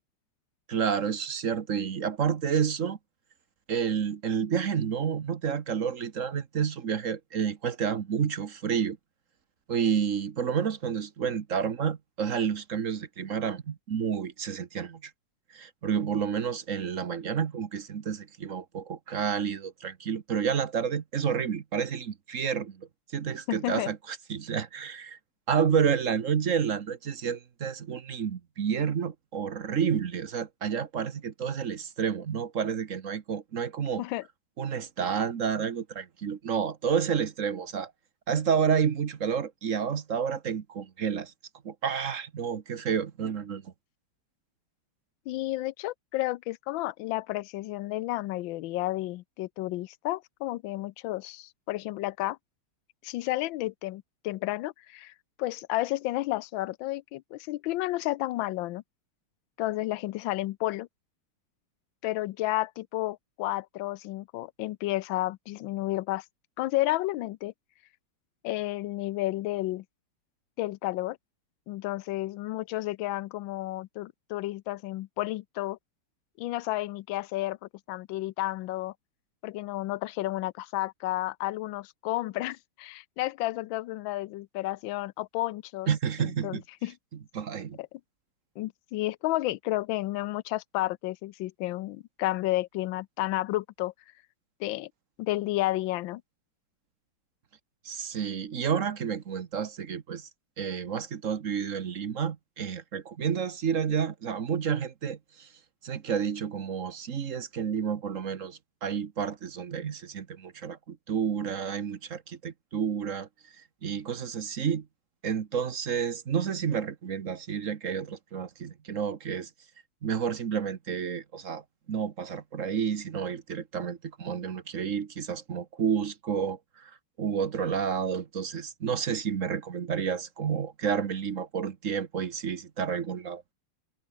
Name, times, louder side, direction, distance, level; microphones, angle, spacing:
voice 1, 0.7-3.0 3.7-9.0 9.7-15.1 15.5-25.2 25.5-34.0 34.6-37.9 38.3-41.3 41.6-43.7 85.9-86.6 87.3-87.8 97.8-100.3 100.6-105.5 105.8-113.3 113.8-114.9 115.2-119.5 120.0-121.6 121.9-126.9 127.2-133.4, right 7 dB, 45° right, 1.1 m, -30 dB
voice 2, 23.5-23.9 34.0-34.2 45.3-52.4 53.0-55.1 55.4-58.8 59.6-60.9 62.0-66.2 66.6-67.5 68.4-69.8 70.6-71.2 71.7-75.8 76.4-77.6 77.9-78.9 79.4-85.9 86.2-87.0 87.8-88.0 88.6-93.9 94.6-94.9 95.2-96.2, left 17 dB, 75° left, 1.3 m, -31 dB
omnidirectional pair, 2.4 m